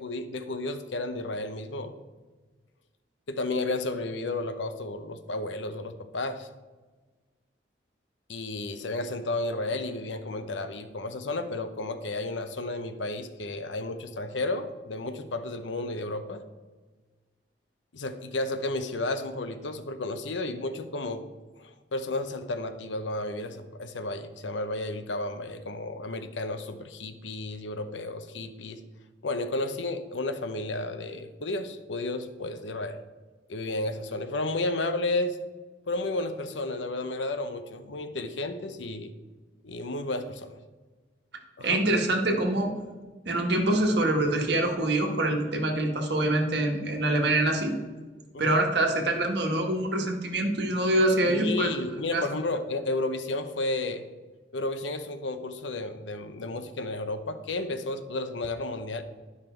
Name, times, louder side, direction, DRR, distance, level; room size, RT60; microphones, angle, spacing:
voice 1, 0.0-2.0 3.3-6.5 8.3-16.4 17.9-21.3 21.6-28.8 29.2-33.0 33.5-35.4 35.9-39.1 39.6-40.6 41.6-41.8 48.3-48.6 51.2-54.0 54.5-59.0, left 2 dB, 80° left, 10 dB, 0.8 m, -32 dB
voice 2, 41.6-42.7 43.2-47.7 48.4-51.7 52.1-52.2, right 1 dB, 65° right, 2 dB, 1.5 m, -25 dB
11.5 x 5.7 x 4.5 m, 1.3 s
head